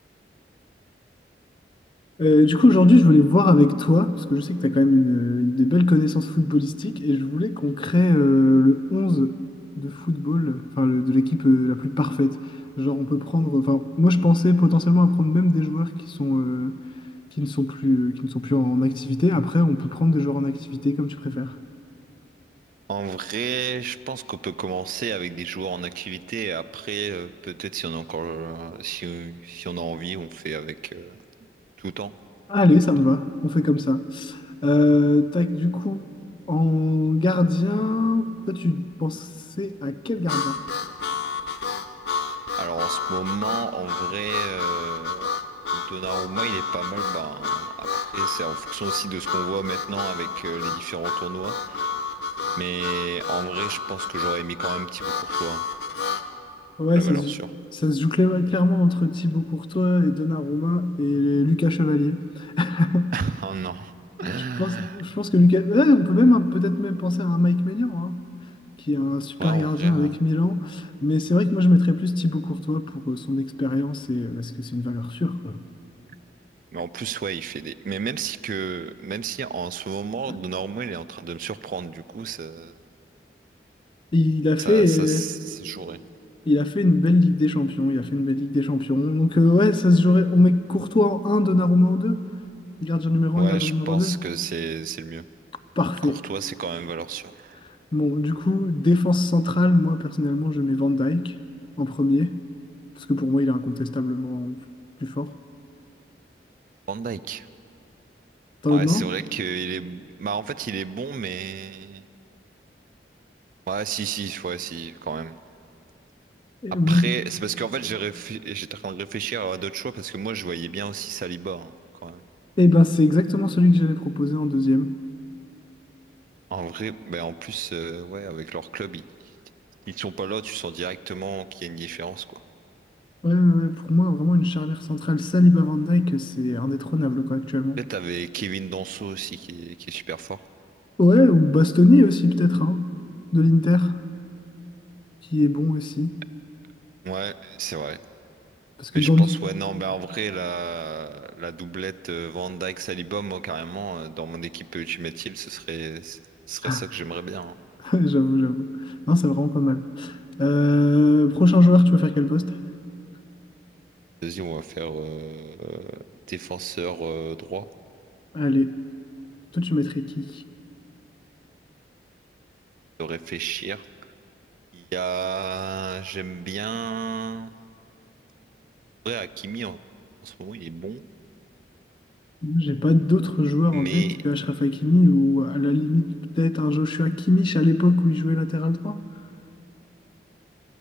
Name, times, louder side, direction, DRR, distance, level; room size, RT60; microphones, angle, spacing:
voice 1, 2.2-9.4 9.8-12.4 12.8-16.8 17.4-21.5 32.5-36.1 36.5-39.3 39.6-40.6 56.8-57.3 57.8-63.2 64.2-64.3 64.6-68.2 68.9-75.6 80.3-80.4 84.1-85.2 86.5-92.2 92.8-94.2 95.8-96.2 97.9-101.3 101.8-102.4 103.1-104.6 105.0-105.3 108.6-109.0 116.6-117.1 122.6-124.9 133.2-137.8 141.0-142.9 143.3-144.1 145.3-146.2 148.8-149.5 156.6-156.8 157.8-162.6 168.3-168.8 169.5-170.4 182.4-189.0, left 2 dB, 30° left, 13 dB, 0.4 m, -20 dB
voice 2, 22.9-31.2 31.8-32.1 42.6-45.3 45.7-51.9 52.5-55.6 57.0-57.4 63.1-63.9 64.2-65.0 69.4-70.2 76.7-82.8 84.6-86.1 93.4-95.3 96.0-97.6 106.9-107.5 108.7-112.0 113.7-115.4 116.7-121.7 122.0-122.2 126.5-129.0 129.9-132.4 137.8-140.4 147.0-148.0 148.9-156.2 156.5-157.5 164.2-167.7 173.0-173.9 174.7-177.5 179.0-179.8 180.2-181.0 183.7-184.2, right 6 dB, 50° right, 17 dB, 0.3 m, -31 dB
Harmonica, 40.3-56.3, left 5 dB, 75° left, 0.6 m, -29 dB
13.0 x 11.5 x 8.4 m, 2.7 s
head